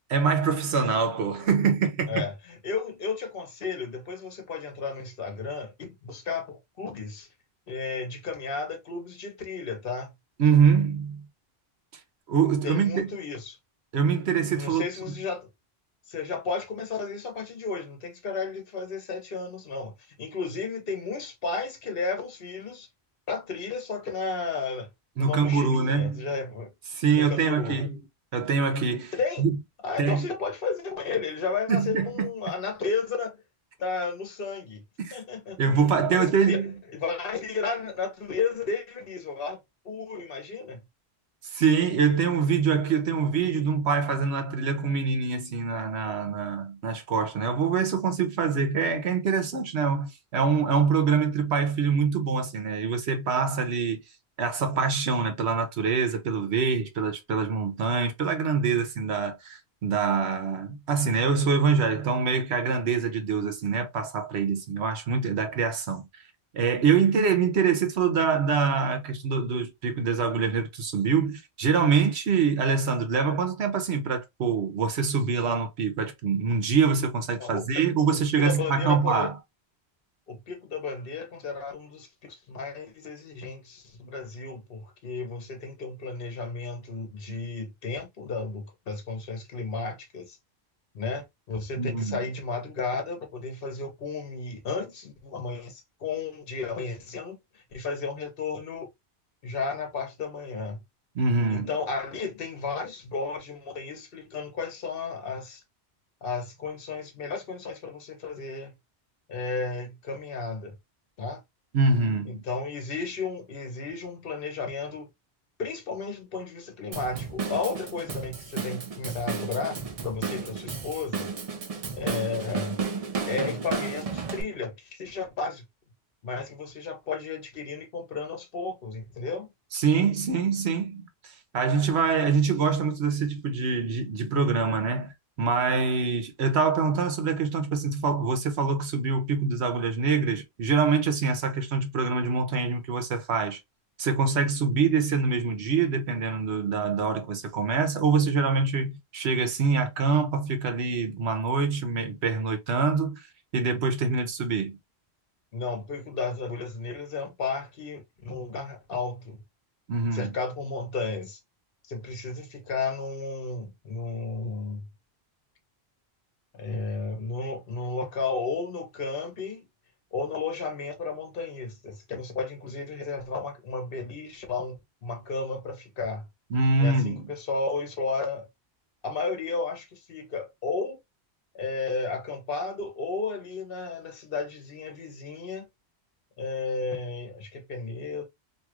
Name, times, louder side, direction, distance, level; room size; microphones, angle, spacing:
voice 1, 0.1-2.2 10.4-11.2 12.3-13.1 13.9-14.8 25.2-26.2 26.9-28.0 28.3-29.1 29.4-29.6 30.0-30.3 31.7-32.3 35.0-35.2 35.6-36.7 41.5-54.0 54.4-66.1 66.5-79.4 87.3-87.4 91.8-92.2 101.1-101.7 111.7-112.4 129.7-131.1 131.5-135.1 135.4-143.6 144.0-153.2 153.5-154.8 159.9-160.3 176.5-177.3, right 5 dB, 80° right, 1.1 m, -25 dB
voice 2, 2.1-7.3 7.7-10.1 12.6-13.6 14.5-15.5 16.1-19.9 20.2-22.9 23.3-24.9 25.2-26.7 27.1-27.8 29.2-29.4 29.8-33.4 33.8-34.8 35.1-36.6 36.9-39.6 39.8-40.8 77.4-77.8 78.1-78.2 78.4-79.3 80.3-90.4 90.9-98.9 99.4-100.8 101.5-105.6 106.2-108.7 109.3-110.7 111.2-111.4 112.3-115.1 115.6-119.8 120.0-121.3 121.9-122.8 123.2-125.6 126.2-129.5 155.5-159.4 160.1-161.4 161.9-164.9 166.5-169.6 170.1-176.3 176.8-178.5 179.0-181.0 181.5-185.7 186.4-188.2, left 4 dB, 60° left, 1.1 m, -33 dB
Drum kit / Drum, 116.9-124.4, right 5 dB, 45° right, 0.6 m, -33 dB
2.8 x 2.4 x 2.9 m
omnidirectional pair, 1.1 m